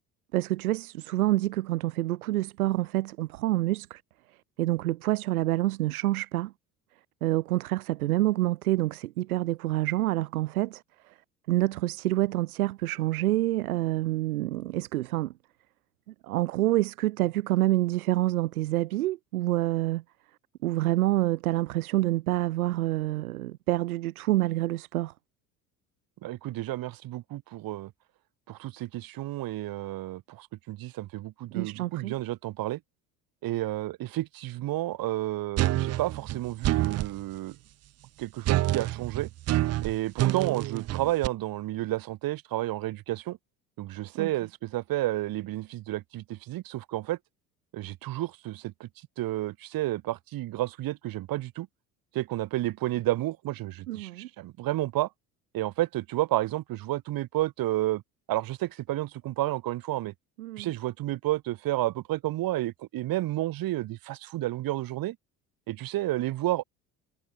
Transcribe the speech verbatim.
Parce que tu vois, s souvent on dit que quand on fait beaucoup de sport, en fait, on prend en muscle et donc le poids sur la balance ne change pas. Heu, au contraire, ça peut même augmenter, donc c'est hyper décourageant alors qu'en fait, notre silhouette entière peut changer. Hem, est-ce que enfin, en gros, est-ce que tu as vu quand même une différence dans tes habits ou heu, ou vraiment, heu, tu as l'impression de ne pas avoir, heu, perdu du tout malgré le sport? Bah, écoute, déjà, merci beaucoup pour, heu, pour toutes ces questions et heu, pour ce que tu me dis. Ça me fait beaucoup Mais de je t'en beaucoup de prie. bien déjà de t'en parler et heu, effectivement, heu, j'ai pas forcément vu de quelque chose qui a changé et pourtant je travaille, hein, dans le milieu de la santé, je travaille en rééducation, donc je sais OK. ce que ça fait, heu, les bénéfices de l'activité physique. Sauf qu'en fait, j'ai toujours ce cette petite, heu, tu sais, partie grassouillette que j'aime pas du tout, tu sais, qu'on appelle les poignées d'amour. Moi, je je je Ouais. j'aime vraiment pas et en fait, tu vois, par exemple, je vois tous mes potes, heu alors je sais que c'est pas bien de se comparer encore une fois, hein, mais tu sais, Mmh. je vois tous mes potes faire à peu près comme moi et con et même manger, heu, des fast-food à longueur de journée et tu sais, heu, les voir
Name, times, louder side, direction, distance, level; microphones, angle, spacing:
voice 1, 0.3-4.0 4.6-6.5 7.2-11.2 11.5-15.3 16.2-20.0 20.6-25.1 31.5-32.1 40.2-40.4 44.2-44.3 53.9-54.3 60.4-60.7, right 17 dB, 75° right, 1.9 m, -27 dB
voice 2, 26.2-27.9 28.5-32.8 33.4-37.6 38.2-39.3 39.8-43.4 43.8-47.2 47.7-48.9 49.2-51.7 52.1-55.1 55.5-58.0 58.3-60.1 60.6-65.2 65.7-66.6, right 16 dB, 50° right, 2.4 m, -31 dB
sound 1, 35.6-37.1 38.4-41.3, right 15 dB, 35° right, 0.6 m, -27 dB
figure-of-eight pair, 65°, 44 cm